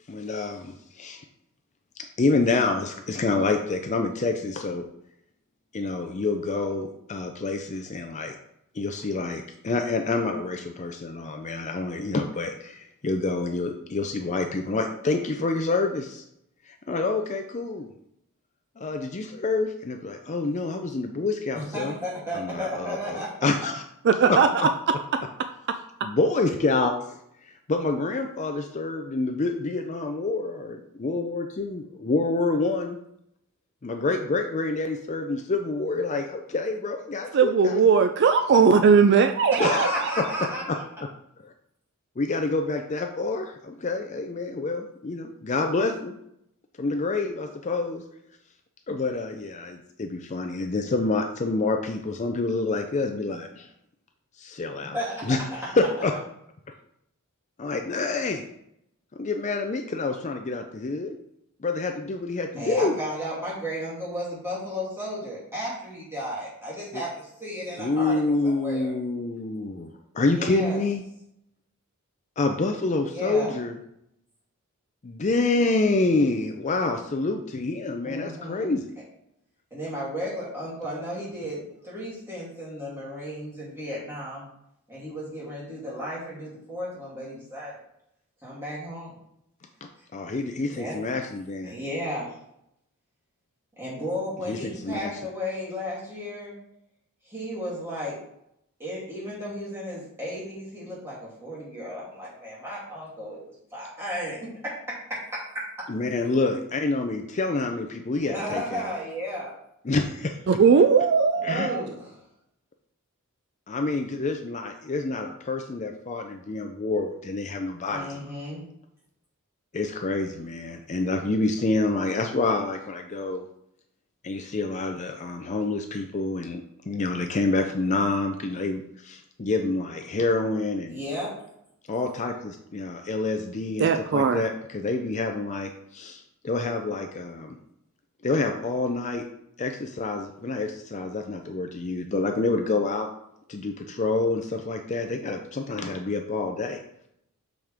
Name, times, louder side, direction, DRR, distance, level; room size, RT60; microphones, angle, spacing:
voice 1, 0.1-1.2 2.2-4.9 5.7-8.3 8.7-16.2 16.7-17.9 18.8-22.0 22.3-23.8 24.3-24.7 26.0-26.9 27.4-33.0 33.8-38.0 39.6-40.2 41.4-41.5 42.2-46.2 46.8-48.0 48.9-53.7 54.4-55.0 55.2-56.1 57.6-58.4 59.2-61.2 61.6-62.9 66.9-67.0 67.8-71.0 72.4-73.8 75.0-78.9 89.8-91.8 94.5-95.2 105.9-108.9 109.8-110.6 111.4-111.7 113.7-118.4 119.7-123.5 124.2-131.0 131.9-137.6 138.2-139.2 139.6-143.1 143.5-146.8, left 3 dB, 30° left, 5 dB, 0.5 m, -27 dB
voice 2, 21.5-23.3 39.6-40.8 54.9-55.4 62.6-68.9 70.3-70.8 73.1-73.5 78.0-78.8 79.7-84.5 84.9-87.8 88.4-89.1 90.6-91.0 91.6-92.3 93.8-96.5 97.2-98.2 98.8-105.6 108.2-109.5 111.4-112.1 117.9-118.6 130.9-131.3, equal, 10° right, -8 dB, 2.9 m, -34 dB
voice 3, 24.0-25.2 25.7-26.1 37.3-40.1 110.5-111.8 133.8-134.4, right 6 dB, 50° right, 9 dB, 0.3 m, -19 dB
6.6 x 5.9 x 3.5 m, 0.77 s
head